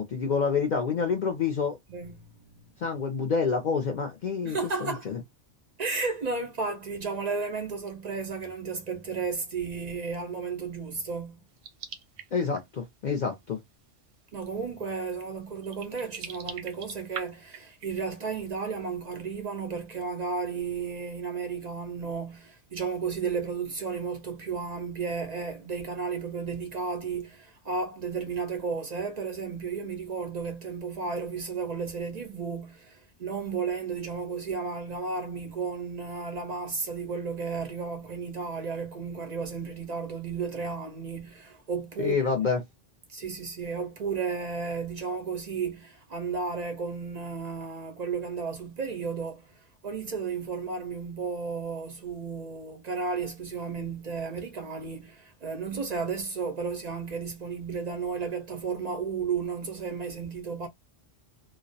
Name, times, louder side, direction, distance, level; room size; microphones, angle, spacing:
voice 1, 0.0-1.8 2.8-5.2 12.3-13.6 42.0-42.6, left 5 dB, 55° left, 0.5 m, -28 dB
voice 2, 1.9-2.6 4.4-5.1 5.8-11.4 14.3-42.2 43.1-60.7, right 5 dB, 55° right, 0.4 m, -33 dB
sound 1, 11.6-12.9 13.9-14.0 14.6-14.7 15.5-18.4, right 7 dB, 90° right, 1.0 m, -42 dB
2.3 x 2.0 x 2.6 m
omnidirectional pair, 1.2 m